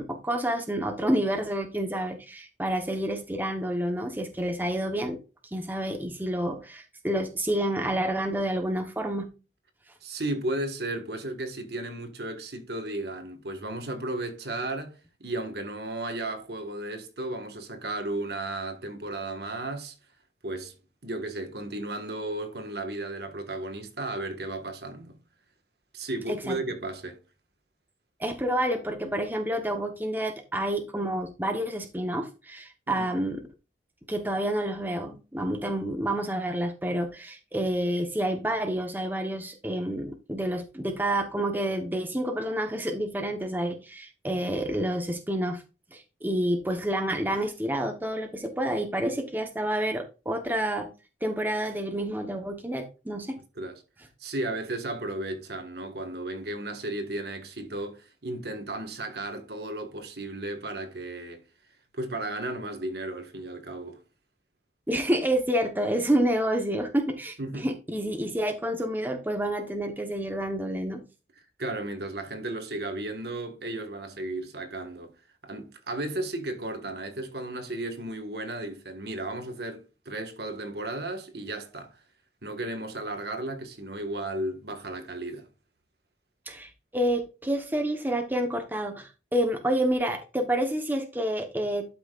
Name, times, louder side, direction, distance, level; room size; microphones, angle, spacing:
voice 1, 0.0-5.2 5.5-9.3 26.3-26.6 28.2-33.4 34.1-45.6 45.9-50.9 51.2-53.4 64.9-71.0 86.5-91.8, right 1 dB, 10° right, 0.9 m, -29 dB
voice 2, 10.0-19.9 20.4-20.7 21.0-25.1 25.9-27.2 32.9-33.1 53.6-53.8 54.2-61.4 61.9-64.0 67.4-67.7 71.6-75.1 75.4-81.9 82.4-85.5, right 2 dB, 65° right, 1.6 m, -34 dB
12.0 x 6.0 x 2.4 m
head